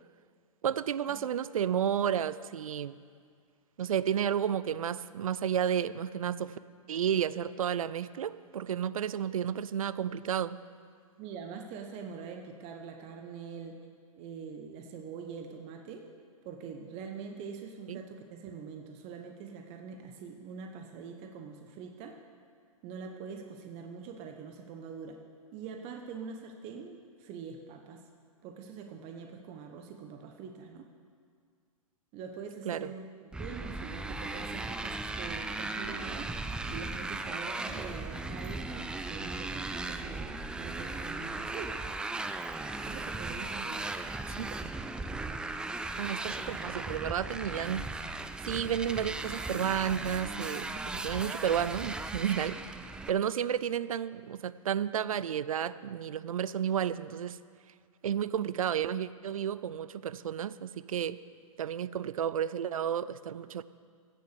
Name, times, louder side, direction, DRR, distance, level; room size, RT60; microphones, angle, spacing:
voice 1, 0.6-2.9 3.8-6.5 6.9-10.6 17.9-18.0 32.7-32.9 44.3-44.5 46.0-47.8 48.4-52.6 53.1-57.4 58.0-61.2 61.6-63.6, right 9 dB, 70° right, 17 dB, 0.5 m, -32 dB
voice 2, 11.2-13.8 14.2-16.1 16.4-22.2 22.8-25.2 25.5-28.0 28.4-30.9 32.1-36.3 36.7-41.9 42.9-44.1, right 6 dB, 35° right, 4 dB, 1.0 m, -44 dB
Motorcycle, 33.3-53.1, right 2 dB, 5° right, 0.4 m, -37 dB
16.0 x 6.6 x 6.8 m, 2.1 s
figure-of-eight pair, 110°, 18 cm